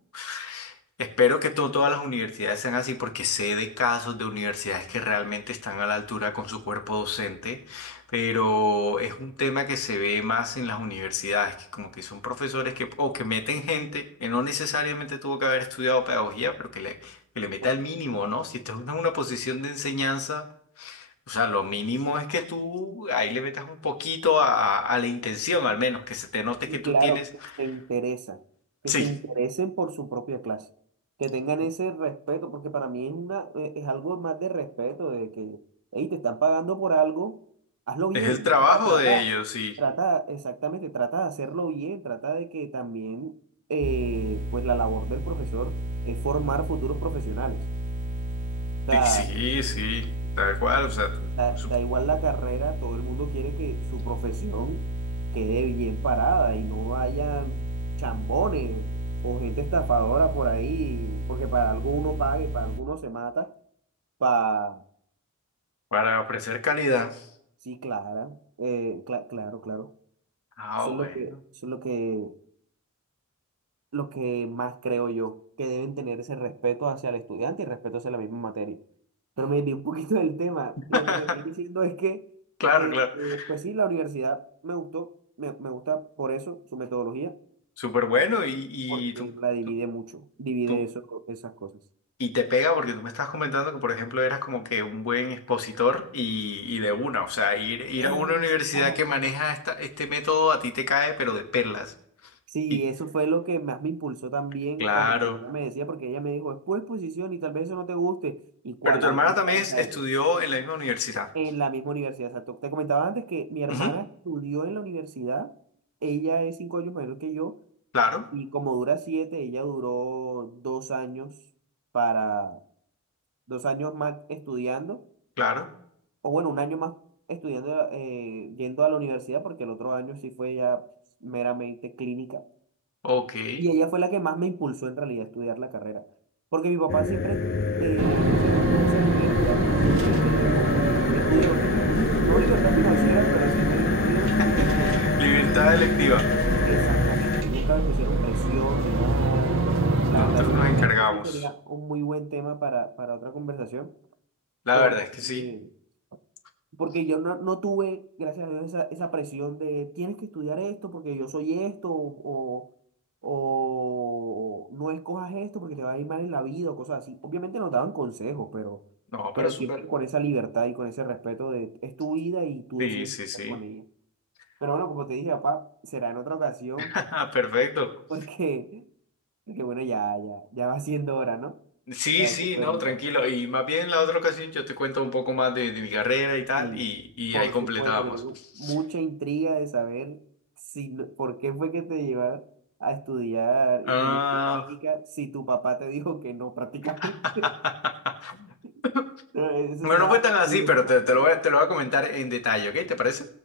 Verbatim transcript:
Espero que to- todas las universidades sean así porque sé de casos de universidades que realmente están a la altura con su cuerpo docente, pero es un tema que se ve más en las universidades, que como que son profesores que o que meten gente que no necesariamente tuvo que haber estudiado pedagogía, pero que le, que le meta el mínimo, ¿no? Si estás en una posición de enseñanza, o sea, lo mínimo es que tú ahí le metas un poquito a, a la intención, al menos, que se te note que Y tú claro, tienes... que se interesa, que se Sí. interesen por su propia clase, que tengan ese respeto, porque para mí es, una, eh, es algo más de respeto, de que, hey, te están pagando por algo, hazlo Es el bien, trata, trabajo de trata, ellos, sí. trata, exactamente, trata de hacerlo bien, trata de que también, eh, pues la labor del profesor es formar futuros profesionales. O Sí, sea, sí, sí, tal cual, o sea, Da, su- da igual la carrera, todo el mundo quiere que su profesión quede bien parada y no hayan chambones o gente estafadora por ahí, porque para algo uno paga y para alguno se mata. Pa... para ofrecer calidad. Sí, claro, eh, cla- claro, claro. Ah, Eso es lo que, bueno. eso es lo que, lo que más creo yo, que deben tener ese respeto hacia el estudiante y respeto hacia la misma materia. Pero me di un poquito del tema. Lo que te estoy diciendo es que, Claro, eh, claro. eh, pues sí, la universidad me gustó, me, me gusta por eso, su metodología, Súper bueno y, y porque tú, la divide tú, mucho, divide tú- eso, esas cosas. y te pega porque tú me estás comentando que, por ejemplo, eras como que un buen expositor y, y de una, o sea, ir, ir a una universidad que maneja esta, este método a ti te cae, pero de perlas. Sí, Y eso fue lo que más me impulsó también cuando mi hermana claro. me decía, porque ella me dijo, es pura exposición y tal vez eso no te guste. ¿Y Pero cuál? tu A mí me hermana también es- encanta eso. estudió en la misma universidad. En la misma universidad, exacto. Te comentaba antes que mi hermana Ujú. estudió en la universidad, ella es cinco años mayor que yo, Claro. y como dura siete, ella duró dos años para, dos años más estudiando, Claro. o bueno, un año más estudiando, eh, yendo a la universidad, porque el otro año sí fue ya meramente clínica. Ok. Y ella fue la que más me impulsó en realidad a estudiar la carrera. Porque mi papá siempre eh, mencionó que esa universidad tiene estudios, no libertad financiera, pero sí tienen estudios libres. Libertad electiva. Exactamente. Nunca me pusieron presión ni nada. La verdad, Nosotros eso, nos eso sería encargamos. un muy buen tema para, para otra conversación. La verdad es que sí. Porque, porque yo no, no tuve, gracias a Dios, esa, esa presión de tienes que estudiar esto porque yo soy esto, o, o no escojas esto porque te va a ir mal en la vida, o cosas así. Obviamente nos daban consejos, pero, No, pero pero siempre súper. con esa libertad y con ese respeto de es tu vida y tú Sí, decides qué sí, hacer con sí. ella. Pero bueno, como te dije, papá, será en otra ocasión Perfecto. porque, porque bueno, ya, ya, ya va siendo hora, ¿no? Sí, Ya sí, no, después, tranquilo. Y más bien en la otra ocasión yo te cuento un poco más de, de mi carrera y tal, sí, y, y ahí por supuesto, porque completamos. tengo mucha intriga de saber si, no- por qué fue que te llevaron a estudiar ingeniería Ah, química si tu papá te dijo que no prácticamente. No, eso bueno, no fue será tan así, pero te, te lo voy a, te lo voy a comentar en detalle, ¿ok? ¿Te parece?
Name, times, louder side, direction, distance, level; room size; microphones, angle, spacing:
voice 1, 0.1-0.7 1.0-20.5 20.8-27.2 28.9-29.1 38.1-39.8 49.0-50.0 50.4-51.3 65.9-67.3 70.6-71.1 80.9-81.4 82.6-83.5 87.8-89.3 90.7-90.8 92.2-101.9 102.7-102.8 104.8-105.4 108.8-111.3 113.7-113.9 117.9-118.2 125.4-125.7 133.0-133.6 144.5-146.3 150.1-151.4 154.7-155.5 169.1-169.8 172.8-173.6 176.8-177.9 181.9-188.2 188.6-188.7 193.9-194.7 197.0-197.5 197.8-198.5 198.9-199.1 199.8-203.3, left 4 dB, 85° left, 1.4 m, -26 dB
voice 2, 26.7-27.2 27.6-28.4 28.8-30.7 31.2-35.6 35.9-37.4 37.9-39.2 39.8-43.3 43.7-45.7 46.0-47.6 48.9-49.3 51.4-54.8 55.3-57.6 58.0-58.8 59.2-63.5 64.2-64.8 67.7-69.9 70.9-71.3 71.6-72.3 73.9-78.8 79.4-82.2 82.8-85.1 85.4-87.4 88.9-91.7 98.0-98.4 98.7-99.3 102.5-108.4 108.6-109.9 111.3-115.5 116.0-117.5 118.3-121.3 121.9-122.6 123.5-125.0 126.2-126.9 127.3-130.8 131.2-132.4 133.6-136.0 136.5-137.4 137.8-140.7 141.1-141.9 142.2-145.0 145.6-145.9 146.7-149.6 150.1-153.9 154.7-155.0 155.3-155.7 156.8-162.7 163.2-168.8 169.4-173.1 173.5-173.8 174.6-175.6 175.9-176.9 178.1-178.8 179.5-181.6 182.1-182.8 186.5-186.8 187.3-190.2 190.7-192.4 192.8-194.2 194.5-197.5 199.3-200.2 200.5-201.2, right 5 dB, 90° right, 0.8 m, -28 dB
sound 1, 43.8-62.8, right 1 dB, 35° right, 0.7 m, -31 dB
sound 2, 136.9-147.4, left 3 dB, 45° left, 0.6 m, -26 dB
sound 3, 138.0-150.9, right 2 dB, 60° right, 1.2 m, -24 dB
20.5 x 7.4 x 3.1 m
head